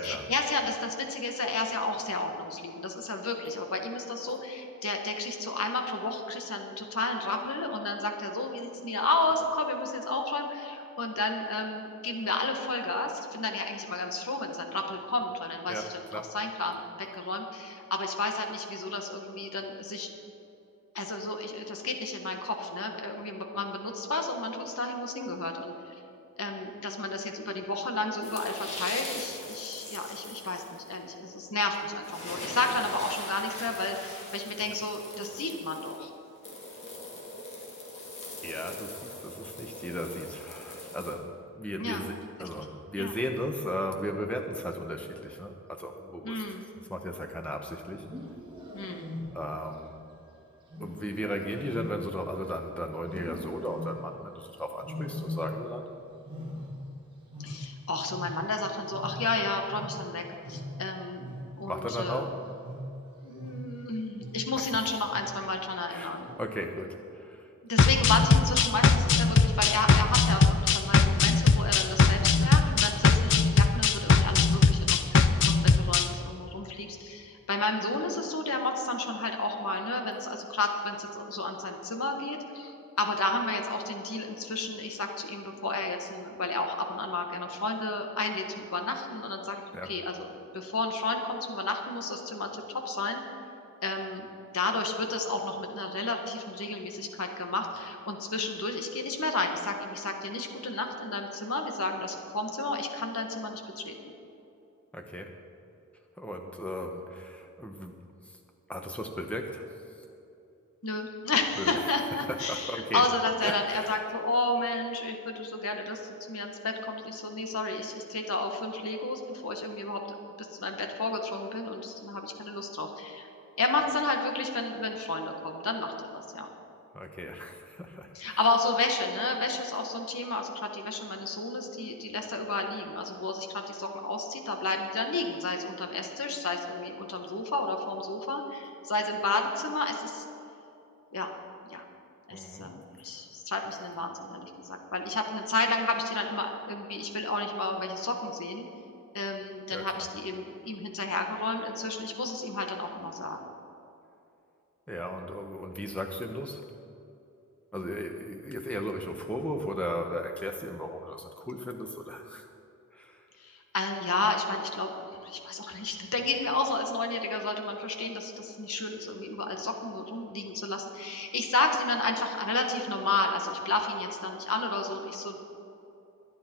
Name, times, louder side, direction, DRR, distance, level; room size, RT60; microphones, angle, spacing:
voice 1, 0.0-16.1 16.3-16.8 17.1-20.1 20.9-25.7 26.4-36.1 41.8-42.0 42.4-42.7 43.0-43.1 46.2-46.6 48.7-49.1 57.4-60.2 60.5-61.2 61.6-62.2 63.2-66.3 67.6-82.7 83.0-89.6 89.8-90.3 90.5-93.2 93.8-94.2 94.5-103.9 110.8-120.0 120.4-123.3 123.6-126.5 128.1-140.2 141.1-141.3 141.7-141.8 142.3-148.6 149.1-153.4 163.4-175.4, left 3 dB, 85° left, 4 dB, 1.6 m, -32 dB
voice 2, 15.7-16.3 38.4-46.6 46.9-48.1 49.3-50.0 50.8-55.9 61.7-62.4 64.6-64.7 65.9-67.5 89.7-89.9 104.9-105.3 106.2-108.0 108.7-109.6 111.6-111.8 112.5-113.0 113.4-114.0 126.9-128.4 142.3-142.7 149.7-149.8 154.9-156.6 157.7-162.5 162.9-163.2, equal, 5° left, 3 dB, 1.1 m, -36 dB
sound 1, 28.2-31.0 31.7-31.8 32.0-41.1, left 2 dB, 30° left, 2.2 m, -41 dB
Wild animals, 48.0-49.6 50.7-52.6 53.0-54.2 54.8-55.9 56.1-58.6 58.9-63.8 64.2-64.6 65.1-65.5 66.2-66.7, left 1 dB, 25° right, 2.5 m, -40 dB
sound 2, 67.8-76.1, left 4 dB, 55° left, 0.6 m, -21 dB
22.5 x 9.7 x 4.6 m, 2.7 s
head